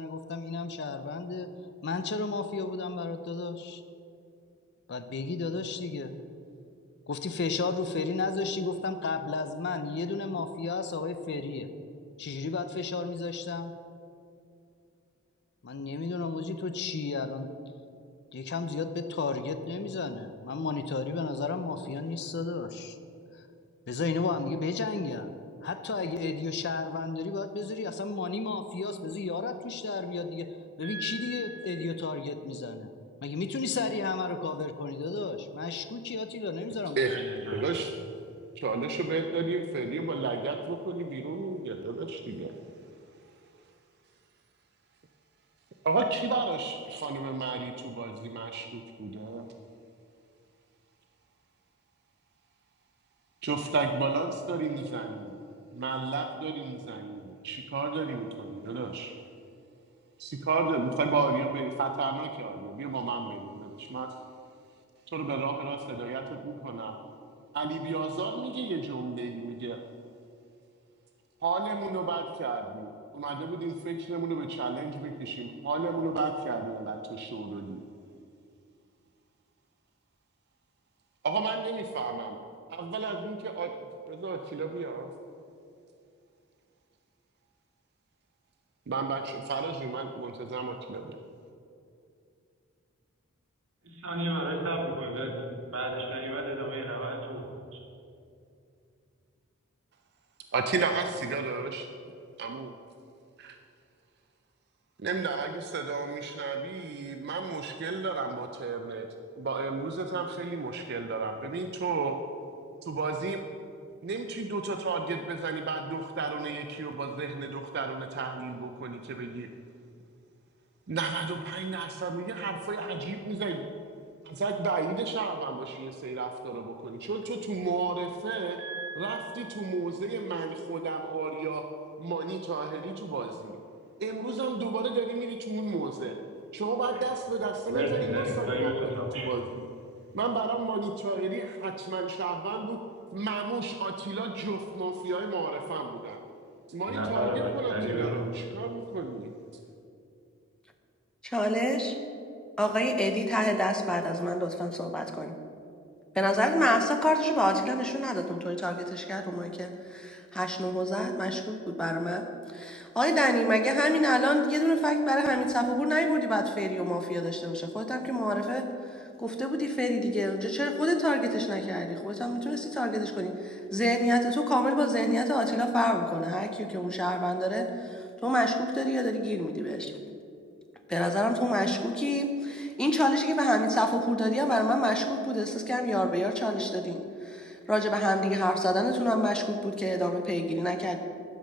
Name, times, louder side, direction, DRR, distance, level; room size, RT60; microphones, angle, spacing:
voice 1, 0.0-3.8 4.9-6.2 7.1-11.7 12.2-13.7 15.6-17.5 18.3-23.0 23.3-23.5 23.9-25.3 25.6-30.5 30.8-32.9 33.2-37.7, left 4 dB, 55° left, 11 dB, 0.5 m, -33 dB
voice 2, 30.8-31.9 37.1-37.6 93.8-95.4 95.7-97.8 128.6-129.8 137.7-139.3 146.9-148.2, right 1 dB, 80° right, 1 dB, 1.6 m, -33 dB
voice 3, 37.5-37.9 38.6-42.6 45.8-49.5 53.4-55.4 55.7-59.1 60.2-64.1 65.1-66.9 67.5-69.8 71.4-77.8 81.2-82.4 82.7-85.1 88.9-91.2 100.5-101.9 102.4-102.7 103.4-103.6 105.0-109.1 109.4-112.2 112.8-113.4 114.0-119.5 120.9-123.7 124.2-128.6 129.0-131.7 132.0-133.6 134.0-136.2 136.5-139.7 140.1-142.8 143.1-146.2 146.7-149.3, right 4 dB, 50° right, 6 dB, 0.5 m, -32 dB
voice 4, 151.2-151.9 152.6-155.3 156.2-179.9 180.9-191.0, equal, 5° left, 4 dB, 0.7 m, -27 dB
11.5 x 5.2 x 6.4 m, 2.5 s
head